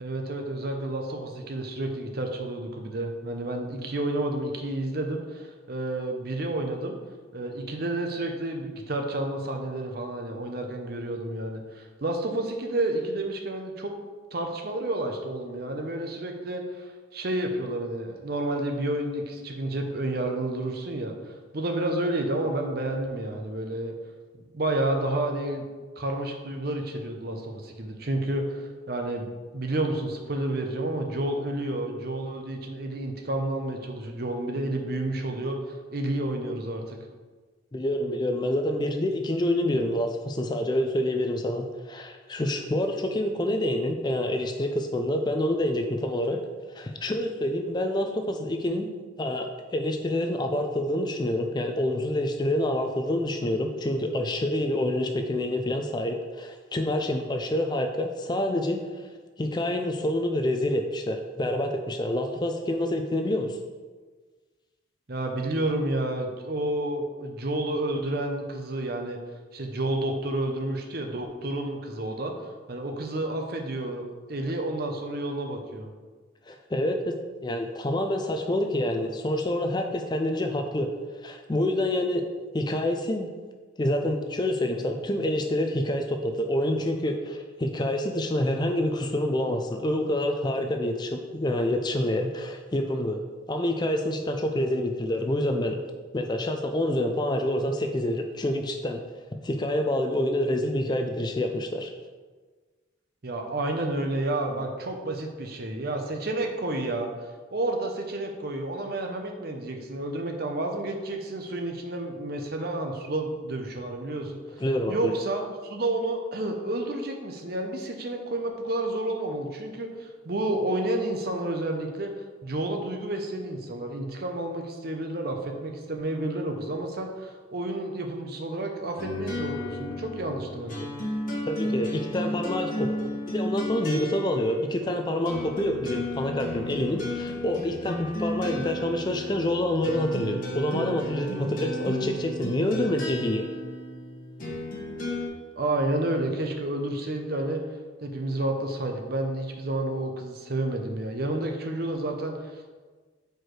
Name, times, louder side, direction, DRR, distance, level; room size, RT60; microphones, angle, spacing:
voice 1, 0.0-7.0 7.3-13.9 14.3-23.9 24.5-25.6 26.0-35.6 35.9-37.0 65.1-69.2 69.5-75.9 103.2-107.1 107.5-114.6 114.9-122.1 122.4-130.9 145.6-147.6 148.0-152.7, right 1 dB, 50° right, 3 dB, 0.7 m, -30 dB
voice 2, 37.7-46.4 46.7-48.9 49.2-58.8 59.4-63.6 76.5-77.1 77.4-80.9 81.2-82.2 82.5-83.3 83.8-93.2 93.5-95.8 96.1-99.0 99.4-101.9 114.6-115.1 131.5-132.9 133.3-143.5, left 1 dB, 20° left, 4 dB, 0.4 m, -27 dB
sound 1, 129.0-145.3, equal, 45° left, 1.1 m, -34 dB
4.6 x 4.6 x 4.7 m, 1.4 s
head